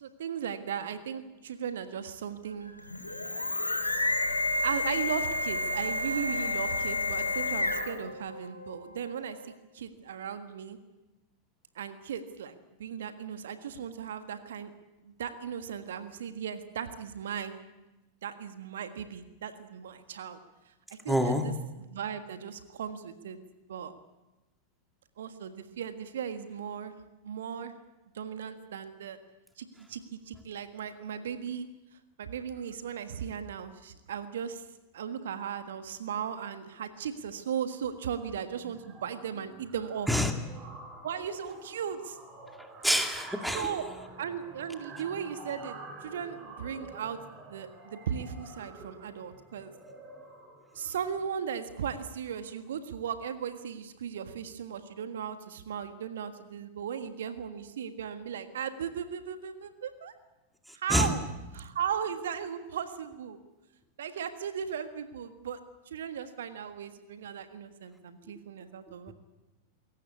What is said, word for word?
So things like that, I think children are just something. I, I love kids. I really, really love kids, but at the same time, I'm scared of having. But then when I see kids around me and kids like being that innocent, I just want to have that kind, that innocence that will say, yes, that is mine. That is my baby. That is my child. I think there's this Oh, vibe that just comes with it. But also the fear, the fear is more, more dominant than the chicky, chicky, chicky. Like my, my baby, my baby niece. When I see her now, sh- I'll just, I'll look at her and I'll smile, and her cheeks are so, so chubby that I just want to bite them and eat them off. Why are you so cute? No, and, and the way you said it, children bring out the, the playful side from adults. Because someone that is quite serious, you go to work, everybody say you squeeze your face too much, you don't know how to smile, you don't know how to do this. But when you get home, you see a bear and be like, ah, boo, boo, boo, boo, boo, boo, boo, boo. How? How is that even possible? Like you're two different people, but children just find out ways to bring out that innocence and playfulness out of it.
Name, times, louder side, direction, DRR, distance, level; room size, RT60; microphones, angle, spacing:
voice 1, 0.0-2.7 4.6-10.8 11.7-12.5 12.8-14.7 15.0-17.6 18.2-20.4 20.7-23.4 23.7-23.9 25.2-26.9 27.2-27.7 28.1-29.2 29.6-31.7 32.2-34.6 34.9-40.1 41.0-42.2 43.5-43.8 44.2-47.2 47.5-49.7 50.7-60.1 60.7-61.3 61.5-63.4 64.0-65.6 65.8-69.1, right 8 dB, 60° right, 9 dB, 1.5 m, -37 dB
sound 1, 2.4-9.6, equal, 90° right, 2.1 m, -48 dB
sound 2, 2.8-8.1, left 2 dB, 80° left, 2.1 m, -30 dB
voice 2, 21.1-21.4 40.1-40.3 42.6-43.7 60.7-61.1 69.1-69.2, equal, ahead, 5 dB, 2.4 m, -27 dB
sound 3, 36.6-36.9 37.2-37.5 37.7-52.6, right 2 dB, 35° right, 6.1 m, -49 dB
22.0 x 18.0 x 8.5 m, 1.0 s
figure-of-eight pair, 90°, 0 cm